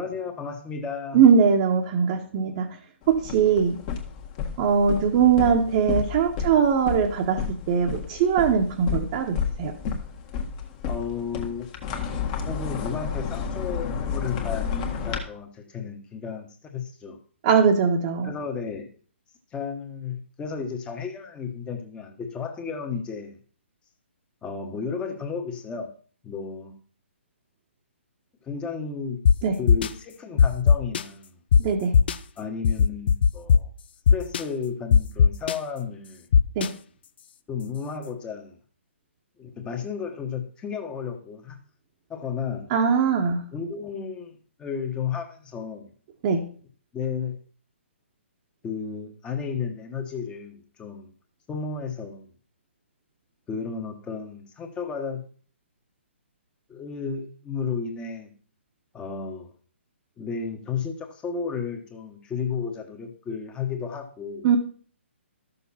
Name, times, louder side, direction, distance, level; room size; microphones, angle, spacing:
voice 1, 0.0-1.2 10.8-11.7 12.5-17.2 18.2-18.9 19.5-23.4 24.4-25.9 26.2-26.8 28.5-29.2 29.6-31.3 32.4-33.7 34.1-36.2 37.5-38.6 39.4-41.6 42.1-42.7 43.5-45.9 46.9-47.4 48.6-51.1 51.5-52.3 53.5-55.2 56.7-58.3 58.9-59.5 60.2-64.6, left 6 dB, 15° left, 1.3 m, -33 dB
voice 2, 1.1-2.7 3.1-3.8 4.6-9.7 17.4-18.3 29.4-29.6 31.6-32.0 36.6-36.7 42.7-43.4 46.2-46.4 64.4-64.6, right 6 dB, 35° right, 1.1 m, -21 dB
sound 1, 3.0-15.2, left 7 dB, 35° left, 1.6 m, -31 dB
sound 2, 29.3-29.4 29.7-29.9 30.4-31.0 31.5-31.6 31.9-32.1 32.6-33.6 34.1-34.4 34.9-35.5 36.3-36.7, left 7 dB, 50° left, 0.6 m, -16 dB
12.5 x 6.9 x 4.3 m
figure-of-eight pair, 135°, 7 cm